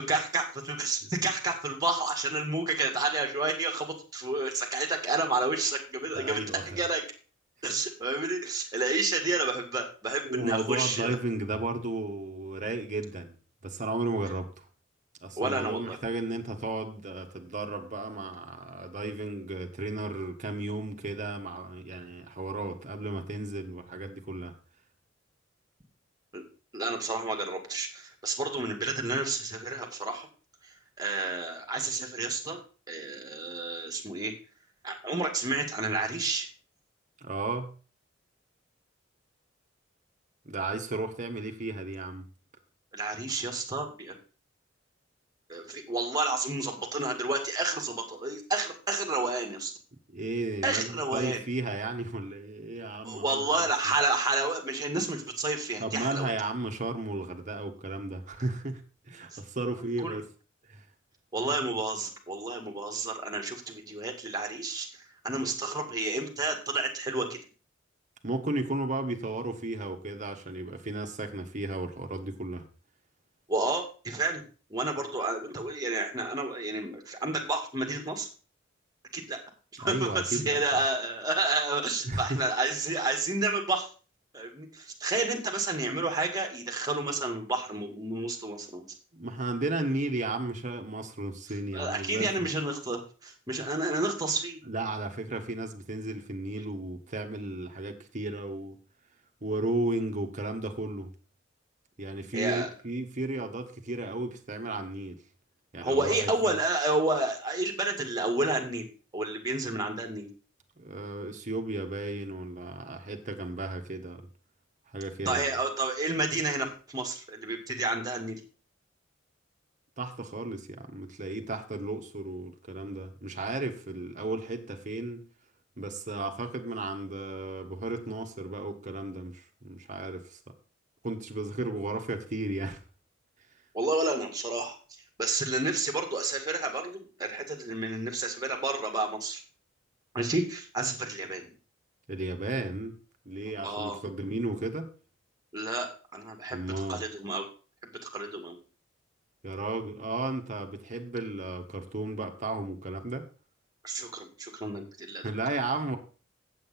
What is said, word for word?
تكحكح تكحكح في البحر عشان الموجه كانت عاليه شويه، خبطت في سكعتك قلم على وشك، جابت جابت جنك. فاهمني؟ العيشه دي انا بحبها، بحب ان وموضوع اخش. الدايفنج ده برضو رايق جدا، بس انا عمري ما جربته. اصل ولا انا الموضوع والله. محتاج ان انت تقعد تتدرب بقى مع دايفنج ترينر كام يوم كده، مع يعني حوارات قبل ما تنزل والحاجات دي كلها. لا انا بصراحه ما جربتش، بس برضو من البلاد اللي انا نفسي اسافرها بصراحه. آه عايز اسافر يا اسطى. آه اسمه ايه؟ عمرك سمعت عن العريش؟ اه، ده عايز تروح تعمل ايه فيها دي يا عم؟ العريش يا اسطى بي- في والله العظيم مظبطينها دلوقتي اخر ظبط، اخر اخر روقان يا اسطى، ايه اخر لازم تصيف روقان. فيها يعني ولا ايه يا عم؟ عايز والله لا حلا حلاوه، مش الناس مش بتصيف فيها، طب دي مالها يا حلاوتها. عم شرم والغردقة والكلام ده؟ أثروا في إيه بس؟ كل والله ما بهزر، والله ما بهزر، انا شفت فيديوهات للعريش. انا مستغرب هي امتى طلعت حلوه كده. ممكن يكونوا بقى بيطوروا فيها وكده عشان يبقى في ناس ساكنة فيها والحوارات دي كلها. واه دي فعلا، وانا برضو انت قول- يعني احنا انا يعني عندك بحر في مدينه نصر؟ اكيد لا. أيوة بس أكيد يعني لأ. فاحنا عايزين عايزين نعمل بحر. فاهمني؟ تخيل انت مثلا يعملوا حاجه يدخلوا مثلا البحر من من وسط مصر مثلا. ما احنا عندنا النيل يا عم، شرق مصر والصين يا عم اكيد يعني لازم. مش هنغطس، مش انا هنغطس فيه. لا على فكرة في ناس بتنزل في النيل وبتعمل حاجات كتيرة و... وروينج والكلام ده كله. يعني في هي في في رياضات كتيرة قوي بتتعمل على النيل. يعني هو ايه والله اول في هو ايه البلد اللي اولها النيل او اللي بينزل من عندها النيل؟ آه، اثيوبيا باين ولا حتة جنبها كده، حاجة طيب كده. إيه- طب ايه المدينه هنا في مصر اللي بيبتدي عندها النيل؟ تحت خالص يا عم، تلاقيه تحت الأقصر والكلام ده، مش عارف الأول حتة فين. بس أعتقد من عند بحيرة ناصر بقى والكلام ده، مش مش عارف الصراحة. كنتش بذاكر جغرافيا كتير يعني. والله ولا انا بصراحه. بس اللي نفسي برضو اسافرها، برضو الحتت اللي من نفسي اسافرها بره بقى مصر. ماشي. عايز اسافر اليابان. اليابان ليه؟ عشان اه. متقدمين وكده؟ لا انا بحب أما تقاليدهم قوي، بحب تقاليدهم قوي. يا راجل، اه انت بتحب الكرتون بقى بتاعهم والكلام ده؟ شكرا شكرا انك بتقول لي. لا يا عم،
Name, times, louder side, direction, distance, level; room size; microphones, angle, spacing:
voice 1, 0.0-6.4 6.7-7.0 7.6-11.2 15.4-16.0 26.3-26.4 26.7-30.3 31.0-32.6 32.9-34.3 34.8-36.5 42.9-44.1 45.5-49.7 50.6-51.4 53.0-56.3 59.3-59.4 60.0-60.2 61.3-67.4 73.5-74.4 74.7-78.3 79.1-79.4 79.7-83.9 84.3-88.9 91.7-94.6 102.3-102.7 105.8-110.3 115.3-118.4 133.7-134.8 135.2-139.4 140.1-141.5 143.6-144.0 145.5-147.4 147.8-148.6 153.8-155.3, right 2 dB, 20° right, 2.1 m, -30 dB
voice 2, 6.1-6.8 10.2-13.3 13.6-14.6 15.2-24.5 37.2-37.7 40.4-42.3 50.1-53.5 55.8-58.8 59.1-60.2 60.7-60.8 68.2-72.7 79.8-80.6 82.0-82.4 89.1-92.5 94.7-98.8 99.4-101.1 102.0-105.2 105.7-106.6 110.8-114.2 114.9-115.5 120.0-125.2 125.8-130.5 131.0-132.8 142.1-142.9 143.2-144.9 146.5-147.0 149.4-153.2 155.2-156.0, right 2 dB, 40° right, 1.4 m, -34 dB
8.1 x 7.8 x 5.7 m
head